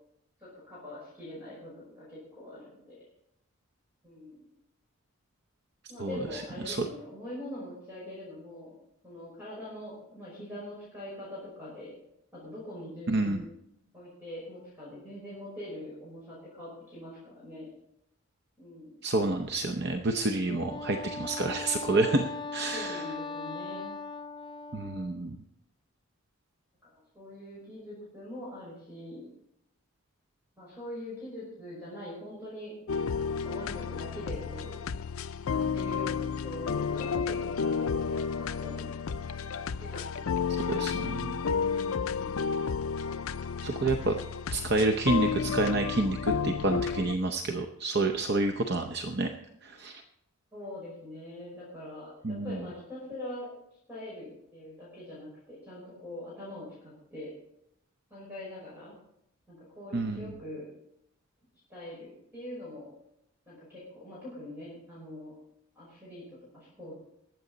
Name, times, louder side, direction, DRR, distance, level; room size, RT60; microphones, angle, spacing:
voice 1, 0.4-3.0 4.0-4.5 5.9-8.7 9.0-11.9 12.3-13.5 13.9-17.7 18.6-19.0 22.7-24.0 26.8-29.3 30.6-32.7 33.0-34.8 35.5-38.9 39.8-40.0 40.3-41.1 50.5-53.5 53.9-57.3 58.1-58.9 59.5-60.7 61.7-62.9 63.5-65.4 65.8-66.9, left 1 dB, 10° right, -8 dB, 5.1 m, -43 dB
voice 2, 6.0-6.9 13.1-13.4 19.0-23.0 24.7-25.4 40.7-41.4 43.6-44.2 44.5-49.3 49.6-50.0 52.2-52.6 59.9-60.3, right 2 dB, 50° right, 4 dB, 0.7 m, -29 dB
Wind instrument woodwind instrument, 20.5-25.2, left 3 dB, 20° left, 0.4 m, -39 dB
sound 1, 32.9-47.1, left 6 dB, 75° left, 0.5 m, -31 dB
21.0 x 7.8 x 4.0 m, 0.78 s
head